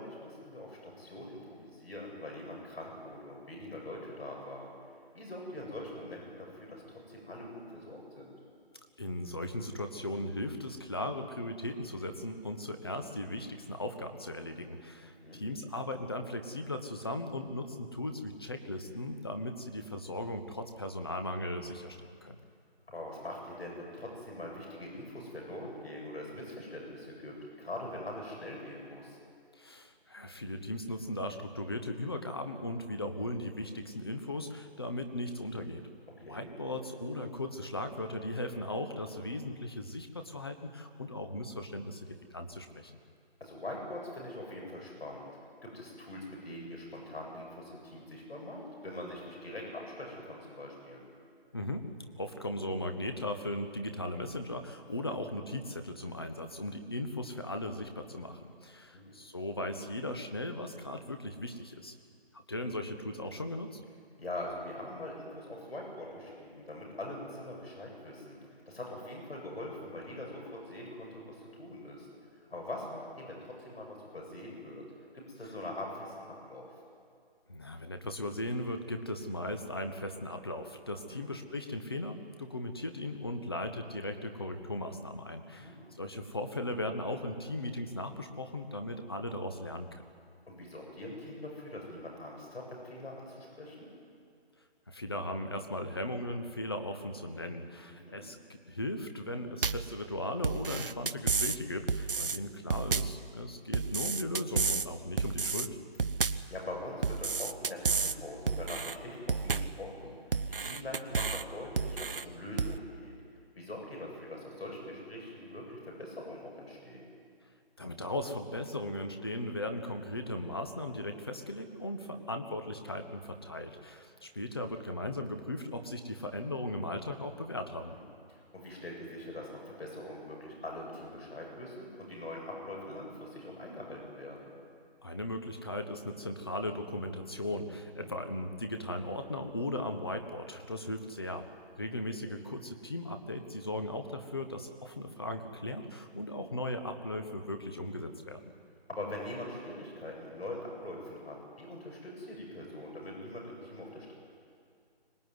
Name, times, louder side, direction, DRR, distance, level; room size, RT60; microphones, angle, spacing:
voice 1, 0.0-4.7 5.1-8.3 15.0-15.4 19.2-19.5 22.9-29.2 36.2-36.5 43.4-45.3 45.6-51.0 55.0-55.2 58.9-59.2 64.2-68.4 68.7-74.9 75.1-76.7 81.1-81.3 85.6-85.9 90.5-93.9 97.9-98.2 102.2-102.4 106.5-113.2 113.5-117.0 122.0-122.2 127.9-134.5 138.0-138.1 142.2-142.4 148.9-154.1, left 1 dB, 70° left, -1 dB, 7.9 m, -43 dB
voice 2, 9.0-22.4 29.6-35.8 36.2-43.0 51.5-51.9 52.2-61.9 62.3-63.8 77.5-90.0 94.9-105.8 117.8-127.9 135.0-141.5 141.8-148.5, left 1 dB, 25° left, 7 dB, 1.1 m, -37 dB
sound 1, 99.6-99.9 100.4-101.6 101.9-102.4 102.7-103.2 103.7-104.9 105.2-105.7 106.0-106.5 107.0-108.2 108.5-109.0 109.3-109.8 110.3-111.4 111.8-112.2 112.6-112.8, right 4 dB, 60° right, 0.9 m, -31 dB
24.5 x 20.0 x 9.6 m, 2.3 s
figure-of-eight pair, 175°, 32 cm